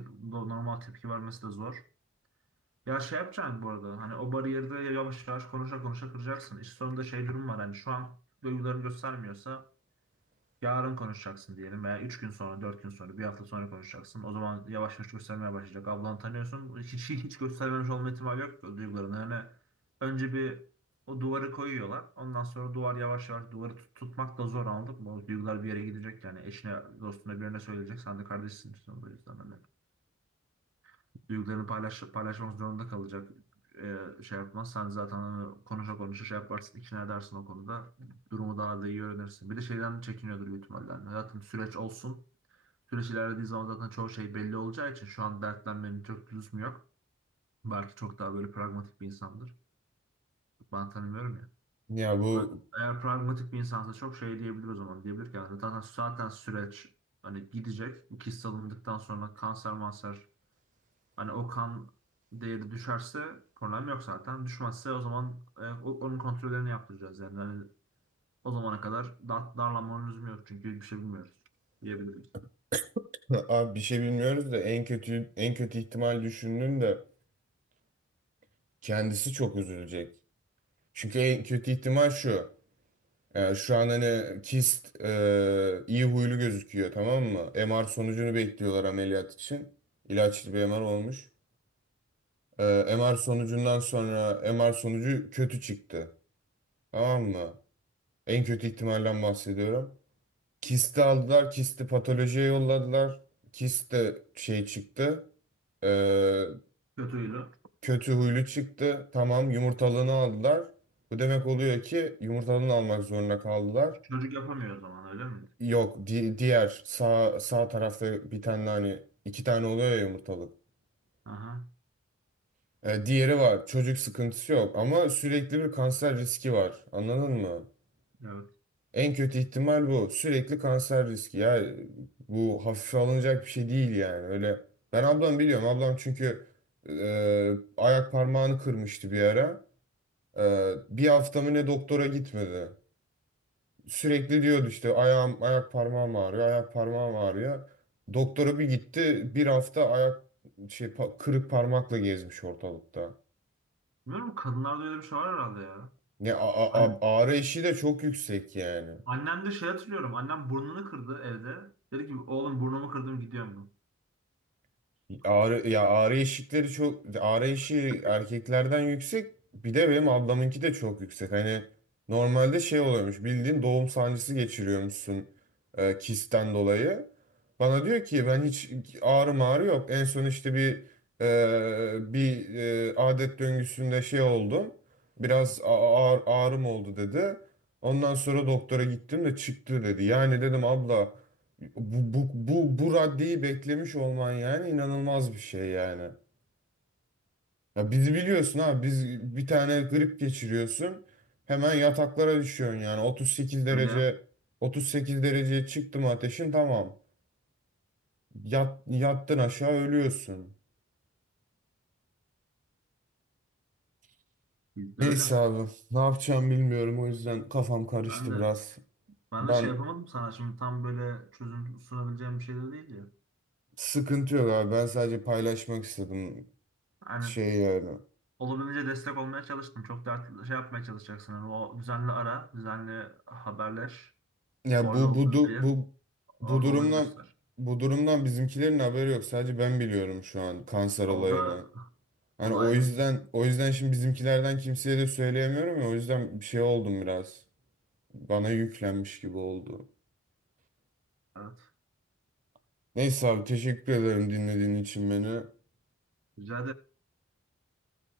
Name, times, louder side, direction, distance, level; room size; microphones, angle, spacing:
voice 1, 0.0-1.8 2.9-8.2 8.4-9.7 10.6-19.5 20.0-20.6 21.1-29.6 31.3-33.3 33.7-42.2 42.9-46.8 47.6-49.5 50.7-51.5 52.2-52.5 52.7-56.9 57.2-60.2 61.2-61.9 62.3-67.7 68.4-71.3 71.8-72.3 107.0-107.5 114.1-115.5 121.3-121.7 128.2-128.5 154.1-155.9 156.7-156.9 159.1-163.7 167.9-168.0 203.7-204.1 214.8-215.3 218.1-218.5 219.3-223.1 227.0-227.4 228.4-234.1 234.8-235.7 236.4-237.1 241.1-241.9 242.4-242.9 251.3-251.7 256.4-256.7, right 3 dB, 80° right, 0.7 m, -36 dB
voice 2, 51.9-52.6 72.7-72.8 73.3-77.0 78.8-80.1 81.0-82.5 83.3-89.7 90.1-91.2 92.6-96.1 96.9-97.5 98.3-99.9 100.6-103.2 103.5-105.2 105.8-106.6 107.8-110.7 111.1-114.0 115.6-119.0 119.3-120.5 122.8-127.6 128.9-134.6 134.9-136.4 136.8-139.6 140.4-142.7 143.9-147.6 148.1-150.2 150.6-153.1 156.2-159.0 165.1-169.3 169.6-171.6 172.1-175.2 175.7-177.1 177.6-180.8 181.2-184.7 185.2-187.4 187.8-191.1 191.6-196.1 197.8-201.0 201.5-204.2 204.6-206.9 208.3-210.5 215.0-218.6 219.5-219.7 223.8-226.4 227.2-228.0 234.6-235.8 236.4-237.1 237.6-241.6 242.4-247.4 248.1-249.8 252.9-255.5, right 2 dB, 40° right, 0.9 m, -27 dB
14.5 x 5.1 x 5.0 m
head